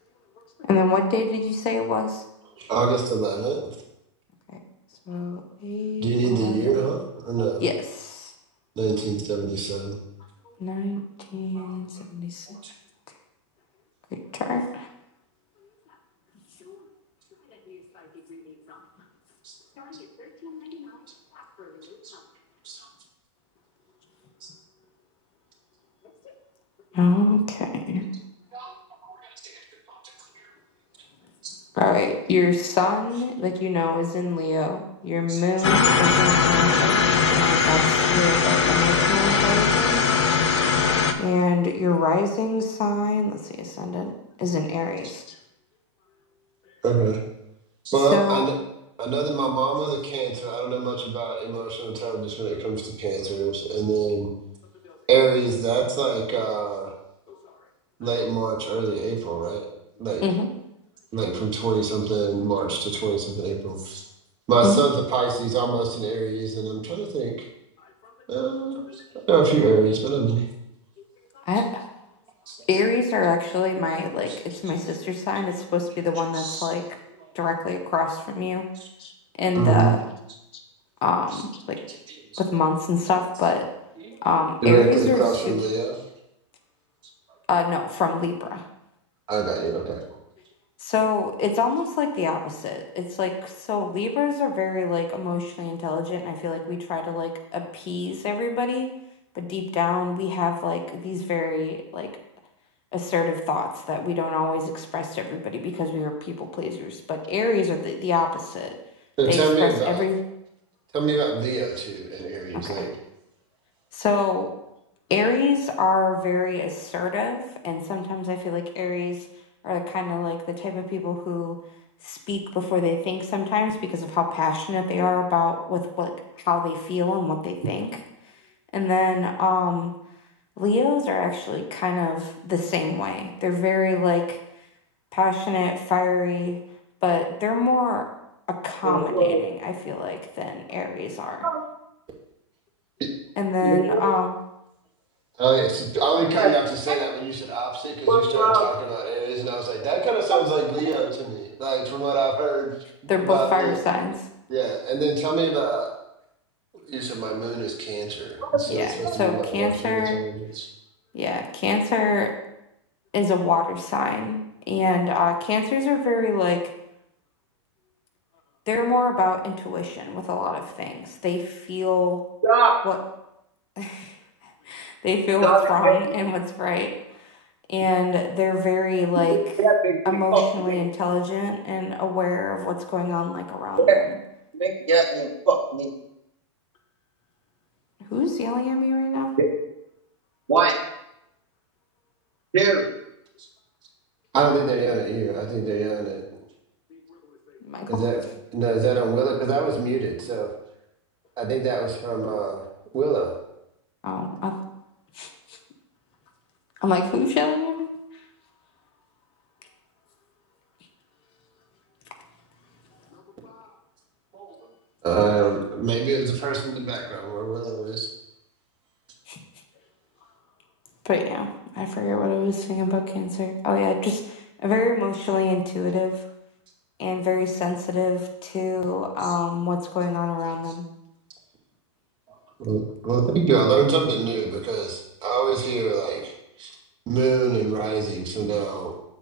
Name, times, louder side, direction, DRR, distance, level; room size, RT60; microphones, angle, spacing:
voice 1, 0.7-2.2 5.1-6.7 7.6-8.3 10.5-11.0 11.3-12.5 14.3-14.9 16.7-16.8 17.7-18.8 19.8-20.9 21.3-22.2 26.2-26.3 26.9-28.1 31.7-40.1 41.2-44.1 44.4-45.2 48.1-48.4 52.5-52.6 54.8-55.0 57.3-57.4 60.2-60.5 64.6-64.8 68.0-68.1 71.3-71.9 72.7-77.0 77.3-78.6 79.0-79.1 79.4-80.0 81.0-81.8 82.4-83.6 84.2-85.5 87.5-88.6 90.8-98.9 99.3-102.1 102.9-108.7 109.3-110.2 112.6-112.9 113.9-114.5 115.1-119.3 119.6-121.6 122.0-126.1 126.4-128.0 128.7-129.9 130.6-134.4 135.1-136.6 137.0-138.0 138.6-141.5 143.4-144.3 153.1-154.1 158.7-160.2 161.1-162.3 163.1-164.4 164.7-166.6 168.7-172.2 172.8-173.0 173.8-174.1 174.4-176.9 177.7-179.4 180.0-184.1 188.1-189.3 196.9-197.2 197.6-198.0 204.0-204.5 205.1-205.6 206.8-207.9 213.4-213.7 219.3-219.4 221.0-221.5 221.7-226.2 227.0-230.8, left 4 dB, 35° left, 5 dB, 1.0 m, -25 dB
voice 2, 2.6-3.6 6.0-7.0 7.3-7.6 8.8-10.0 11.6-11.7 12.6-12.7 19.4-19.5 22.0-22.1 22.6-22.8 24.4-24.5 28.5-28.7 29.1-29.6 29.9-30.0 30.4-30.5 31.4-31.5 35.3-35.4 46.8-47.2 47.8-48.5 49.0-54.3 55.1-56.9 58.0-59.7 60.0-60.2 61.1-64.0 64.5-67.5 68.3-69.0 69.3-70.4 72.5-72.6 74.3-74.4 76.3-76.7 77.2-77.3 79.5-79.9 81.9-82.1 84.0-84.2 84.6-86.0 89.3-90.0 109.2-110.1 110.9-112.9 143.0-143.1 145.4-152.7 153.0-153.8 154.5-155.9 156.8-160.7 194.3-196.2 197.9-198.2 198.5-200.5 201.4-202.6 202.9-203.3 214.3-214.5 215.0-218.1 232.6-236.3 236.6-236.7 237.1-238.9, right 5 dB, 30° right, 0 dB, 2.0 m, -24 dB
sound 1, 35.6-41.1, left 6 dB, 70° left, 0.8 m, -20 dB
voice 3, 138.8-139.4 141.4-141.6 143.6-144.1 146.4-146.5 146.9-147.0 148.1-148.6 150.3-150.4 158.4-158.6 159.0-159.2 172.4-172.8 175.4-176.0 179.3-180.8 183.9-184.0 184.6-185.9 189.4-189.5 190.5-190.7 192.5-192.9, right 4 dB, 80° right, 4 dB, 1.0 m, -20 dB
7.2 x 4.5 x 5.3 m, 0.81 s
hypercardioid pair, 105°, 15 cm